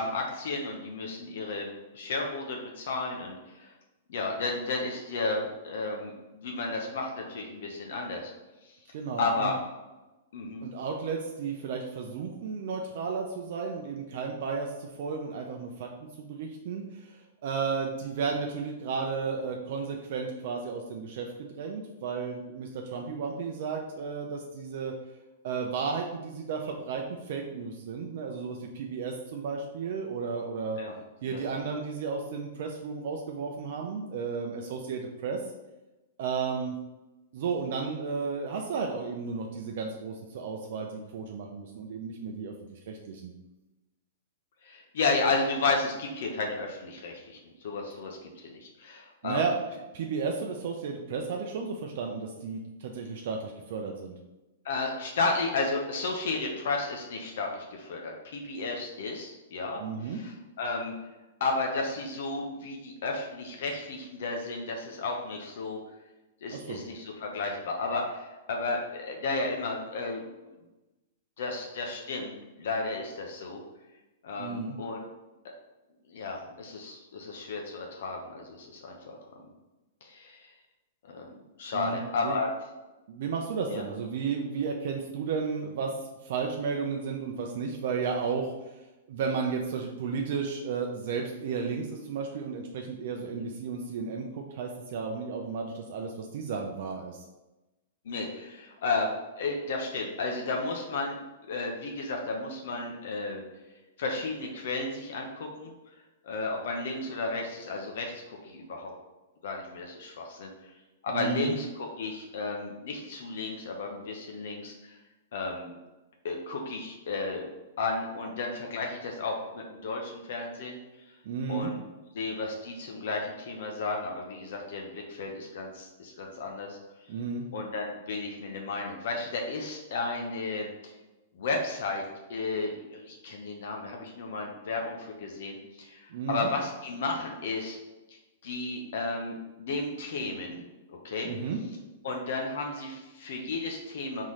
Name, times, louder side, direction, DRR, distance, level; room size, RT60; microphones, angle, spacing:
voice 1, 0.0-1.7 1.9-3.7 4.1-8.3 8.6-8.7 9.2-9.6 10.3-10.6 30.8-30.9 31.2-31.4 44.6-49.5 54.6-60.9 61.4-65.8 66.4-70.2 71.4-73.6 74.2-75.1 75.4-75.5 76.1-79.2 80.0-80.5 81.1-82.5 83.7-83.8 93.2-93.4 98.0-101.2 101.5-103.4 104.0-105.7 106.2-108.9 109.4-110.5 111.0-115.0 115.3-115.7 116.2-117.5 117.8-120.8 121.5-121.8 122.1-126.8 127.5-130.9 131.3-132.0 132.3-137.8 138.4-140.6 140.9-141.3 142.0-144.2, left 3 dB, 65° left, 1 dB, 0.7 m, -33 dB
voice 2, 8.9-9.5 10.6-15.9 16.2-24.9 25.4-30.8 31.2-35.4 36.2-36.7 37.3-43.3 49.2-49.5 49.9-54.2 59.8-60.2 66.5-66.8 74.4-74.8 81.7-82.4 83.1-88.8 89.1-97.2 111.1-111.5 121.2-121.7 127.1-127.5 136.1-136.5 141.2-141.6, right 5 dB, 60° right, 2 dB, 0.5 m, -33 dB
4.0 x 3.7 x 3.1 m, 1.0 s
hypercardioid pair, 140°, 0 cm